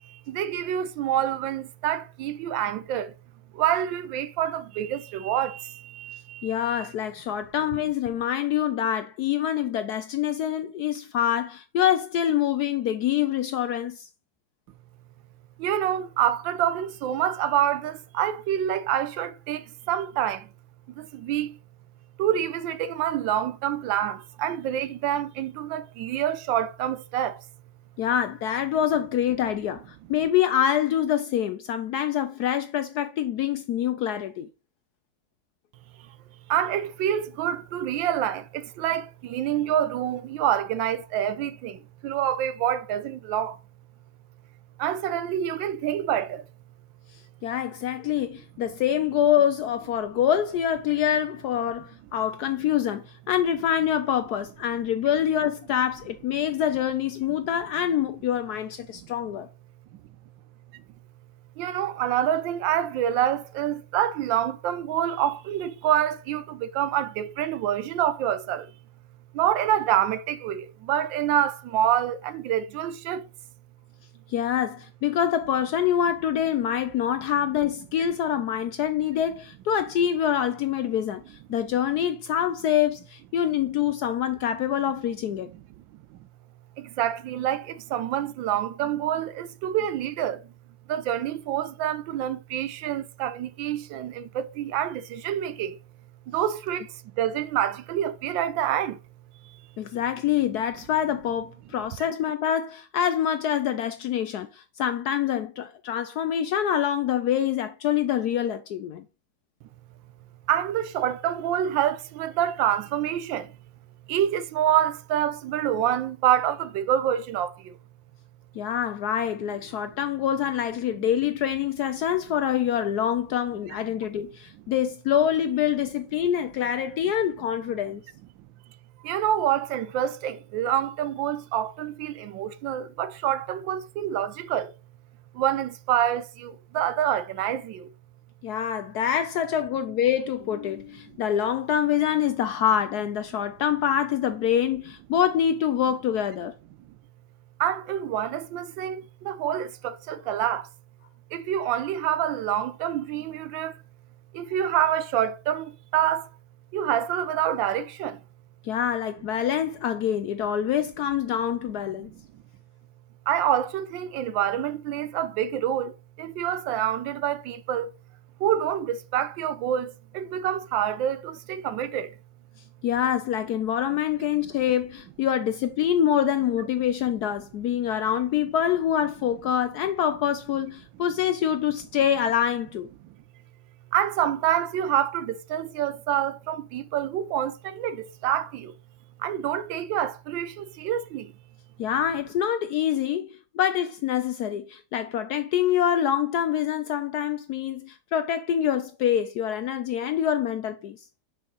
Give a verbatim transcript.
They give you small wins that keep you anchored while we wait for the biggest rewards. Yes, like short term wins remind you that even if the destination is far, you are still moving. They give reassurance. You know, after talking so much about this, I feel like I should take some time this week to revisiting my long-term plans and break them into the clear short-term steps. Yeah, that was a great idea. Maybe I'll do the same. Sometimes a fresh perspective brings new clarity. And it feels good to realign. It's like cleaning your room, you organize everything, throw away what doesn't belong, and suddenly you can think better. Yeah, exactly. The same goes uh, for goals. You are clear for out confusion and refine your purpose and rebuild your steps. It makes the journey smoother and mo- your mindset stronger. You know, another thing I've realized is that long term goal often requires you to become a different version of yourself. Not in a dramatic way, but in a small and gradual shifts. Yes, because the person you are today might not have the skills or a mindset needed to achieve your ultimate vision. The journey itself shapes you into someone capable of reaching it. Exactly like if someone's long term goal is to be a leader, the journey forces them to learn patience, communication, empathy, and decision making. Those traits doesn't magically appear at the end. Exactly, that's why the po- process matters as much as the destination. Sometimes the tra- transformation along the way is actually the real achievement. And the short term goal helps with the transformation. Each small steps build one part of the bigger version of you. Yeah, right. Like short term goals are likely daily training sessions for uh, your long term identity. They slowly build discipline and clarity and confidence. You know what's interesting? Long term goals often feel emotional, but short term goals feel logical. One inspires you, the other organizes you. Yeah, that's such a good way to put it. The long term vision is the heart, and the short term path is the brain. Both need to work together. And if one is missing, the whole structure collapses. If you only have a long term dream, you drift. If you have a short term task, you hustle without direction. Yeah, like balance again, it always comes down to balance. I also think environment plays a big role. If you are surrounded by people who don't respect your goals, it becomes harder to stay committed. Yes, like environment can shape your discipline more than motivation does. Being around people who are focused and purposeful pushes you to stay aligned too. And sometimes you have to distance yourself from people who constantly distract you and don't take your aspirations seriously. Yeah, it's not easy, but it's necessary. Like protecting your long term vision sometimes means protecting your space, your energy, and your mental peace.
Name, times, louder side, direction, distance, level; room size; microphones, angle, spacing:
voice 1, 0.0-3.1 3.5-6.9 15.6-20.5 21.0-21.6 22.2-27.4 36.5-43.6 44.8-46.4 58.9-59.1 60.7-60.8 61.6-68.7 69.3-73.3 85.5-85.6 86.8-90.4 90.9-95.8 96.3-99.0 99.4-99.6 110.5-113.5 114.1-117.8 129.0-134.7 135.3-137.9 147.6-150.7 151.3-153.8 154.3-156.3 156.7-158.2 162.1-162.2 163.3-167.9 168.4-172.2 183.0-183.1 183.9-188.7 189.2-191.3, right 11 dB, 80° right, 1.3 m, -27 dB
voice 2, 6.4-14.1 28.0-29.8 30.1-34.5 47.4-59.5 74.3-85.5 99.8-109.0 118.5-128.0 138.4-146.5 158.6-162.1 172.8-182.9 191.8-201.0, left 10 dB, 75° left, 0.9 m, -25 dB
6.1 x 4.9 x 4.0 m
omnidirectional pair, 2.1 m